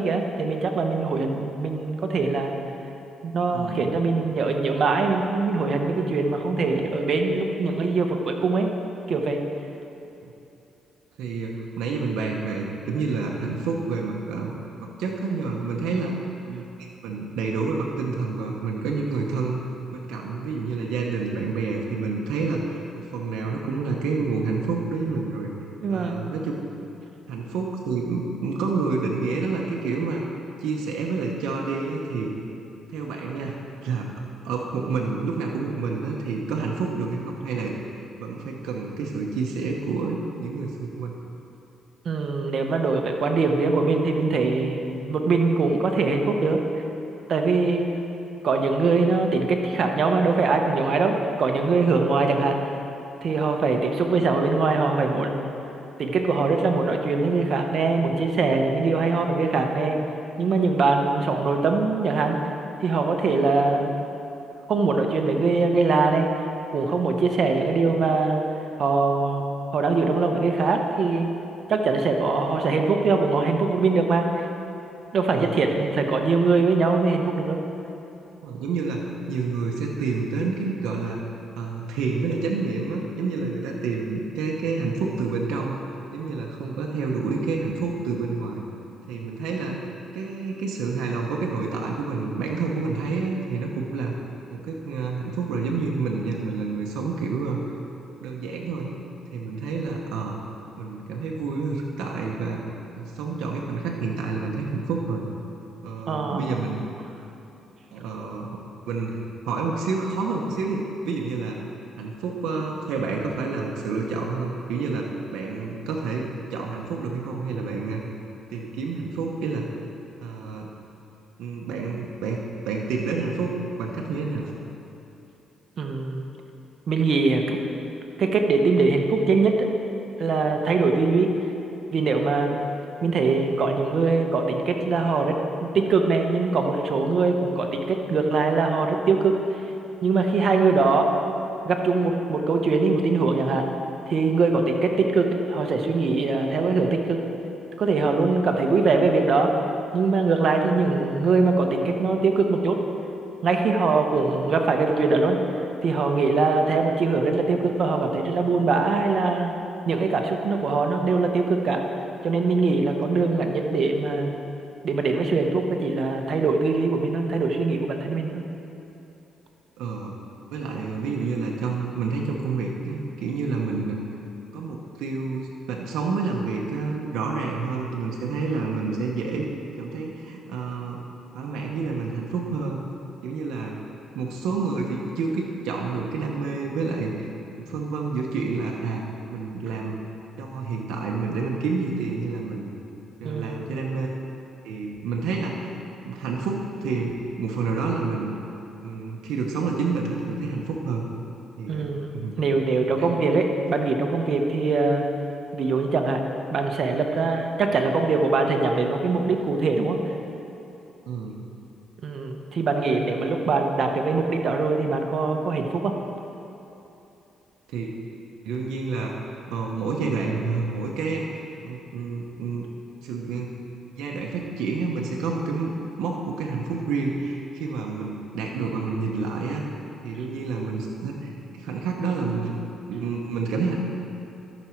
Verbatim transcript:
kìa, thì mình chắc là mình hối hận, mình có thể là nó khiến cho mình nhớ nhớ mãi, mình, mình hối hận với cái chuyện mà không thể ở bên lúc những cái giây phút cuối cùng ấy, kiểu vậy. Thì nãy giờ mình bàn về giống như là hạnh phúc về mặt uh, vật chất á, nhưng mà mình thấy là mình đầy đủ về mặt tinh thần và mình có những người thân bên cạnh, ví dụ như là gia đình, bạn bè, thì mình thấy là phần nào nó cũng là cái nguồn hạnh phúc đối với mình rồi. Nhưng mà uh, nói chung hạnh phúc thì có người định nghĩa đó là cái kiểu mà chia sẻ với lại cho đi, thì theo bạn nha, là ở một mình lúc nào cũng một mình đó, thì có hạnh phúc được hay không, hay là vẫn phải cần cái sự chia sẻ của những người xung quanh? Ừ, nếu mà đối với quan điểm riêng của mình thì mình thấy một mình cũng có thể hạnh phúc được. Tại vì có những người nó tính cách khác nhau mà đâu phải ai cũng giống ai đâu. Có những người hướng ngoại chẳng hạn, thì họ phải tiếp xúc với xã hội bên ngoài, họ phải muốn, tính cách của họ rất là muốn nói chuyện với người khác nè, muốn chia sẻ những điều hay ho với người khác nè. Nhưng mà những bạn sống nội tâm chẳng hạn, thì họ có thể là không muốn nói chuyện với người người lạ này, cũng không muốn chia sẻ những cái điều mà họ họ đang giữ trong lòng với người khác, thì chắc chắn sẽ có, họ sẽ hạnh phúc theo cũng có hạnh phúc của mình được mà. Đâu phải nhất thiết phải có nhiều người với nhau mới hạnh phúc được đâu. Giống như là nhiều người sẽ tìm đến cái gọi là uh, thiền với là chánh niệm á, giống như là người ta tìm cái cái hạnh phúc từ bên trong, giống như là không có theo đuổi cái hạnh phúc từ bên ngoài. Thì mình thấy là cái cái sự hài lòng của cái nội tại của mình, bản thân của mình thấy á, thì nó cũng là một cái uh, hạnh phúc rồi. Giống như mình nha, mình là người sống kiểu uh, đơn giản thôi, thì mình thấy là ờ uh, mình cảm thấy vui với thực tại và sống trọn cái khoảnh khắc hiện tại là mình thấy hạnh phúc rồi. Uh, Ờ. Bây giờ mình ờ, mình hỏi một xíu khó hơn một xíu đi. Ví dụ như là hạnh phúc ờ, theo bạn có phải là một sự lựa chọn không? Kiểu như là bạn có thể chọn hạnh phúc được hay không, hay là bạn ờ, tìm kiếm hạnh phúc, ý là ờ, ừm, bạn bạn bạn tìm đến hạnh phúc bằng cách như thế nào? Ừm, Mình nghĩ cái cách để tìm đến hạnh phúc nhanh nhất á, là thay đổi tư duy. Vì nếu mà mình thấy có những người có tính cách là họ rất tích cực này, nhưng có một số người cũng có tính cách ngược lại là họ rất tiêu cực. Nhưng mà khi hai người đó gặp chung một, một câu chuyện hay một tình huống chẳng hạn, thì người có tính cách tích cực họ sẽ suy nghĩ à, theo cái hướng tích cực, có thể họ luôn cảm thấy vui vẻ về việc đó. Nhưng mà ngược lại thì những người mà có tính cách nó tiêu cực một chút, ngay khi họ cũng gặp phải cái chuyện đó luôn, thì họ nghĩ là theo một chiều hướng rất là tiêu cực và họ cảm thấy rất là buồn bã, hay là những cái cảm xúc nó của họ nó đều là tiêu cực cả. Cho nên mình nghĩ là con đường ngắn nhất để mà để mà đến với sự hạnh phúc nó chỉ là thay đổi tư duy của mình, thay đổi suy nghĩ của bản thân mình. Ờ, với lại ví dụ như là trong mình thấy trong công việc kiểu như là mình có mục tiêu và sống với làm việc á, rõ ràng hơn, thì mình sẽ thấy là mình sẽ dễ cảm thấy ờ, thỏa mãn với là mình hạnh phúc hơn. Kiểu như là một số người thì chưa cái chọn được cái đam mê, với lại phân vân giữa chuyện là à mình làm cho hiện tại mình để mình kiếm nhiều tiền, hay là mình Ừ. làm cho đam mê. Thì mình thấy là hạnh phúc thì một phần nào đó là mình ừm, khi được sống là chính mình, mình thấy hạnh phúc hơn. Thì Ừ. ừm, Nếu nếu trong công việc ấy, bạn nghĩ trong công việc thì ờ, ví dụ như chẳng hạn bạn sẽ lập ra, chắc chắn là công việc của bạn sẽ nhắm đến một cái mục đích cụ thể đúng không? ừm. Ừ. Thì bạn nghĩ nếu mà lúc bạn đạt được cái mục đích đó rồi thì bạn có có hạnh phúc không? Thì đương nhiên là ờ, mỗi giai đoạn, mỗi cái ừm, ừm, sự giai đoạn phát triển á, mình sẽ có một cái mốc của cái hạnh phúc riêng. Khi mà mình đạt được và mình nhìn lại á, thì đương nhiên là mình sẽ- cái khoảnh khắc đó là mình, mình cảm thấy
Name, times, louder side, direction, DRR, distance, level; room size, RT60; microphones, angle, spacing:
voice 1, 0.0-2.6 3.2-8.7 9.1-9.4 25.8-26.2 42.0-46.6 47.3-47.9 48.4-52.6 53.2-55.5 56.0-60.0 60.4-62.4 62.8-63.9 64.7-66.3 66.7-68.4 68.8-69.4 69.7-71.3 71.7-74.5 75.1-77.6 106.1-106.6 125.8-126.3 126.9-127.6 128.2-129.7 130.2-131.3 131.9-132.6 133.0-139.6 140.0-141.1 141.6-143.6 144.1-147.2 147.8-149.5 149.9-152.8 153.4-155.4 155.8-159.5 159.9-161.8 162.2-164.3 164.8-168.4 193.2-193.9 201.7-205.0 205.5-206.2 206.5-210.0 212.0-215.9, right 4 dB, 55° right, 3 dB, 1.0 m, -22 dB
voice 2, 3.5-3.9 10.2-10.3 11.2-14.5 14.8-16.1 16.5-19.6 19.9-25.5 25.9-26.5 27.3-32.3 32.9-34.1 34.4-37.7 38.2-41.1 75.3-75.6 78.4-81.2 81.5-85.8 86.1-88.7 89.1-89.8 90.1-94.1 94.5-97.6 98.2-98.9 99.3-100.4 100.8-102.6 102.9-105.2 105.8-106.8 107.9-108.6 108.9-111.6 112.0-118.0 118.5-119.7 120.2-120.7 121.4-123.5 123.8-124.5 169.8-170.1 170.5-174.0 174.5-179.5 179.8-181.0 181.3-182.8 183.2-183.8 184.1-190.0 190.4-192.7 193.2-194.1 194.6-195.7 196.1-198.3 198.8-201.0 201.6-202.4 203.0-203.1 211.1-211.4 217.7-217.9 218.4-219.1 219.5-221.2 221.6-222.7 223.0-223.5 224.0-229.7 230.0-233.8, right 4 dB, 90° right, 0 dB, 0.8 m, -29 dB
13.0 x 6.0 x 4.5 m, 2.9 s
cardioid pair, 90°, 0 cm